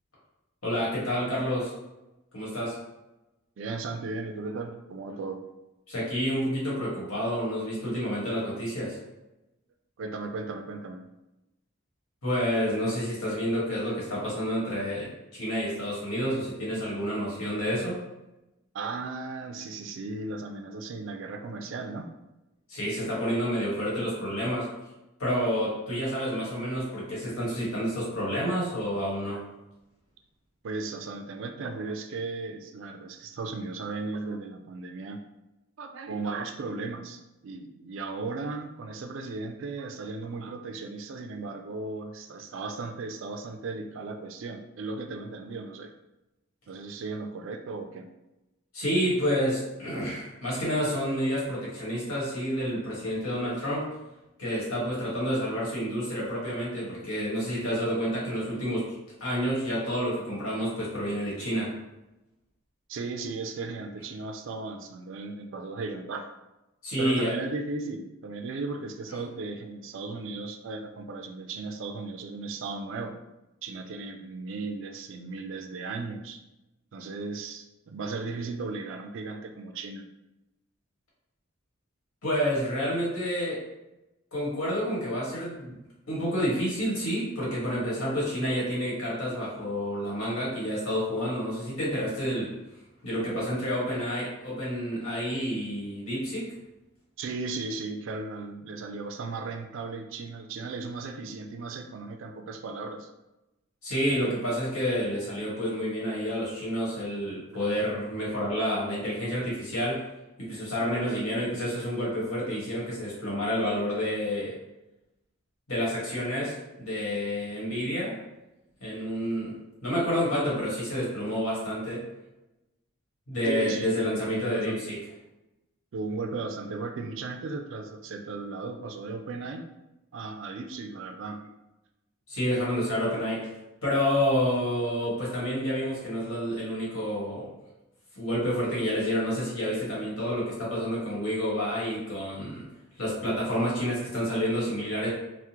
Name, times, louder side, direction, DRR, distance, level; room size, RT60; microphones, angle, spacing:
voice 1, 0.6-1.7 2.3-2.8 5.9-9.0 12.2-18.0 22.7-24.7 25.2-29.4 48.7-53.9 54.4-58.9 59.2-61.7 66.8-67.3 82.2-83.6 84.3-85.8 86.1-92.5 93.0-96.5 103.8-110.0 110.4-114.5 115.7-118.2 118.8-119.5 119.8-122.0 123.3-125.0 132.3-133.5 133.8-137.5 138.1-142.7 143.0-145.1, equal, 85° left, -6 dB, 1.4 m, -29 dB
voice 2, 3.6-5.4 10.0-11.1 18.7-22.1 29.3-29.4 30.6-35.2 35.8-45.9 46.7-48.1 62.9-66.3 67.0-73.2 73.6-76.4 76.9-80.1 97.2-103.1 123.4-125.0 125.9-129.7 130.1-131.5, right 3 dB, 60° right, 6 dB, 0.3 m, -36 dB
3.5 x 2.1 x 2.8 m, 0.96 s
head